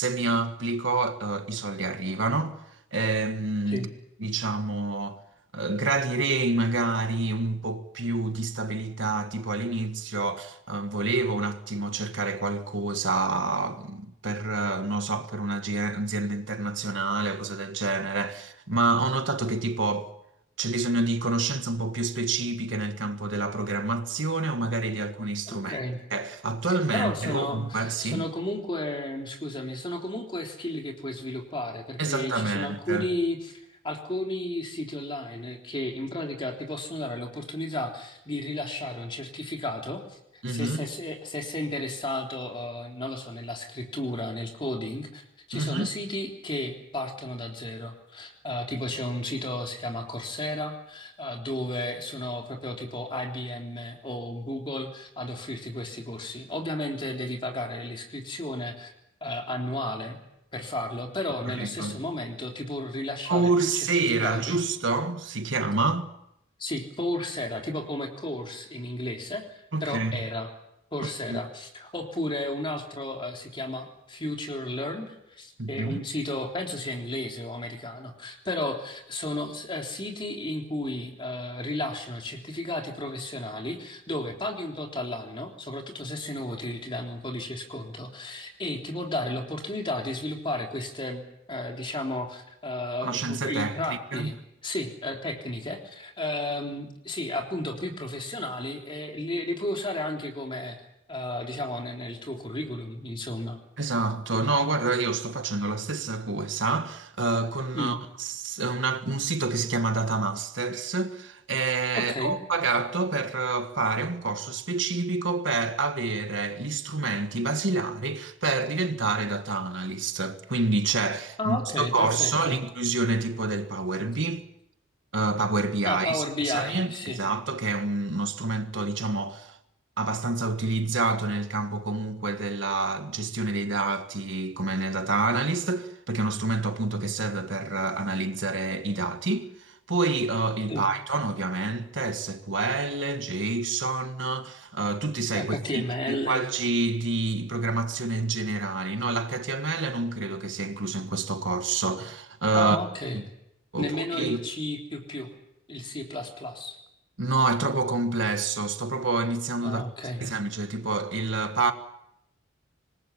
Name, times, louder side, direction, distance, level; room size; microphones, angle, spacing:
voice 1, 0.0-2.6 2.9-3.9 4.2-5.2 5.5-20.1 20.6-25.8 26.1-28.2 32.0-33.1 40.4-40.9 45.5-45.9 61.5-62.0 63.3-66.1 69.7-70.2 71.3-71.4 75.6-76.0 93.0-94.3 103.8-124.4 125.1-129.6 130.0-152.8 153.1-153.2 153.7-154.4 157.2-159.8 160.2-161.7, right 3 dB, 70° right, 1.6 m, -28 dB
voice 2, 25.5-26.0 26.7-45.2 45.5-58.9 59.2-60.2 60.5-64.6 66.6-70.5 70.9-100.8 101.1-103.6 107.7-108.0 111.9-112.4 121.4-122.6 125.8-127.2 140.7-140.9 145.3-146.4 152.5-153.2 153.8-155.3 155.7-156.8 159.6-160.2, left 1 dB, 25° left, 3.5 m, -33 dB
26.0 x 20.0 x 8.5 m
head